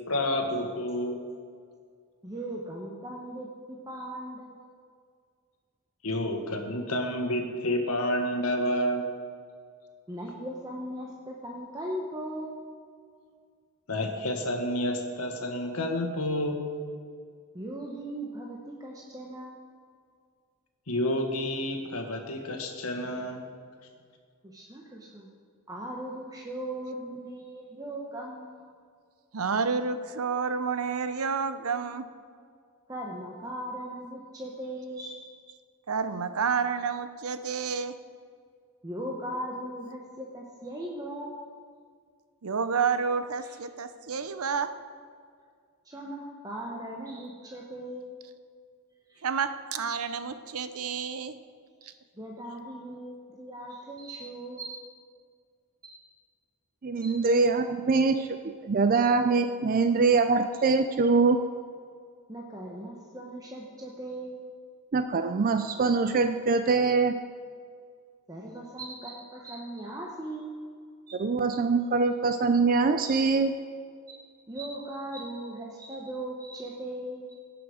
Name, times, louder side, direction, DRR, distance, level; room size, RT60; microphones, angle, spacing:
voice 1, 0.1-1.2 6.0-9.1 13.9-16.7 20.9-23.4, left 1 dB, 85° left, 3 dB, 1.5 m, -29 dB
voice 2, 2.2-4.7 10.1-12.6 17.5-19.6 24.4-25.3 25.7-28.6 32.9-35.2 38.8-41.5 43.4-43.6 45.8-48.2 49.1-49.3 51.8-54.9 55.8-56.0 57.0-57.3 62.3-64.4 68.3-70.7 71.1-71.3 73.0-73.2 74.1-77.3, right 1 dB, 15° right, -2 dB, 0.9 m, -39 dB
voice 3, 29.3-32.1 35.9-37.9 42.4-44.7 49.2-51.3 51.9-52.0, right 5 dB, 75° right, 11 dB, 0.6 m, -29 dB
voice 4, 56.8-61.4 64.9-67.1 71.2-73.5, right 4 dB, 40° right, 8 dB, 0.4 m, -23 dB
18.0 x 6.1 x 5.0 m, 2.1 s
head